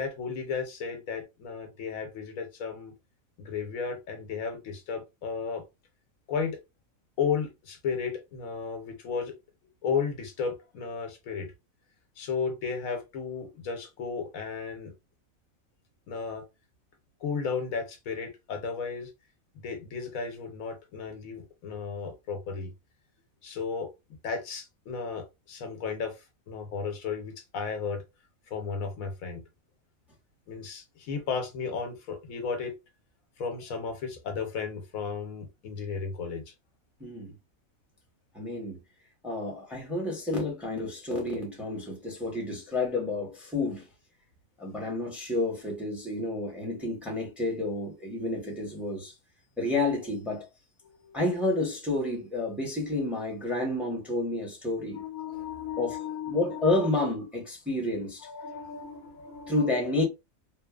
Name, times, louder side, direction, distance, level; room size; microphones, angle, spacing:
voice 1, 0.0-2.9 3.4-5.6 6.3-6.6 7.2-9.3 9.8-11.5 12.2-14.9 16.1-16.4 17.2-19.1 19.6-22.7 23.4-23.9 24.2-26.2 26.5-28.0 28.5-29.4 30.5-32.7 33.4-36.5 51.0-51.2 54.9-57.0 58.2-59.9, left 5 dB, 80° left, 1.2 m, -34 dB
voice 2, 37.0-37.3 38.3-38.8 39.2-43.9 44.6-49.1 49.6-50.5 51.1-55.0 55.8-56.0 56.3-58.3 59.5-60.0, left 2 dB, ahead, 0.8 m, -30 dB
3.0 x 2.0 x 2.3 m
omnidirectional pair, 1.4 m